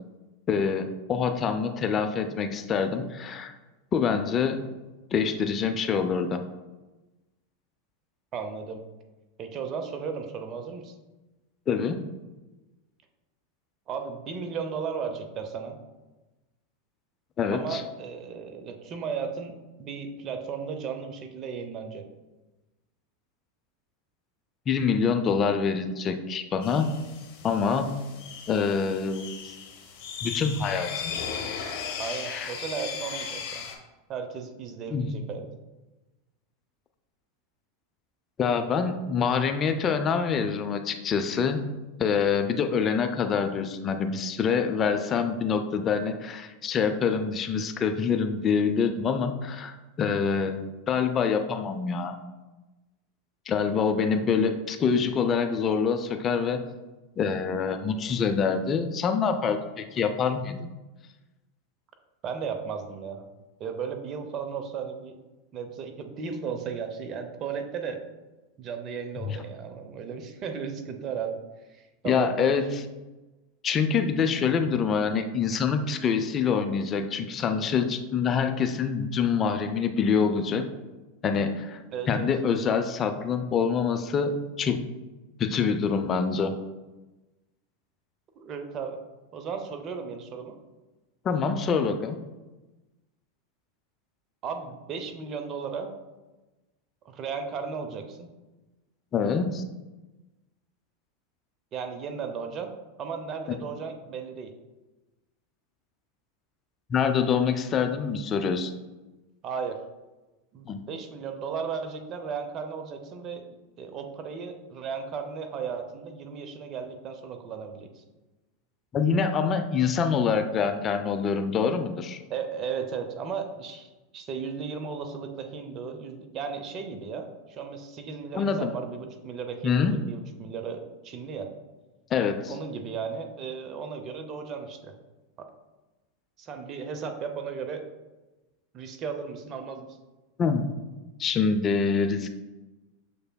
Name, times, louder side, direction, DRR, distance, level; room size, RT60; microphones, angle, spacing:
voice 1, 0.5-3.5 3.9-4.6 5.1-6.4 11.7-12.1 17.4-17.8 24.7-26.9 27.4-27.9 28.5-29.5 30.2-31.1 32.3-32.5 34.9-35.1 38.4-41.6 42.0-52.1 53.5-56.6 57.2-60.7 69.3-69.4 72.0-72.7 73.6-80.7 81.2-81.8 82.1-84.9 85.4-86.5 91.2-92.2 99.1-99.6 106.9-108.7 110.7-110.9 118.9-122.2 128.3-128.7 129.6-130.0 132.1-132.5 140.4-140.7 141.2-142.3, left 6 dB, 35° left, 7 dB, 0.4 m, -26 dB
voice 2, 8.3-8.8 9.4-10.9 13.9-15.8 17.5-22.0 32.0-33.7 34.1-35.5 62.2-63.3 63.6-65.2 65.5-68.0 68.6-71.4 71.7-72.5 81.9-82.3 88.4-89.0 89.3-90.6 94.4-95.9 97.0-98.3 101.7-102.7 103.0-104.5 109.4-109.8 110.5-113.4 113.8-118.0 122.3-131.5 132.5-134.9 136.4-137.8 138.7-139.9, right 6 dB, 40° right, 6 dB, 0.6 m, -35 dB
sound 1, 26.6-33.7, left 6 dB, 55° left, 0.9 m, -37 dB
6.6 x 3.3 x 2.2 m, 1.1 s
hypercardioid pair, 95°, 0 cm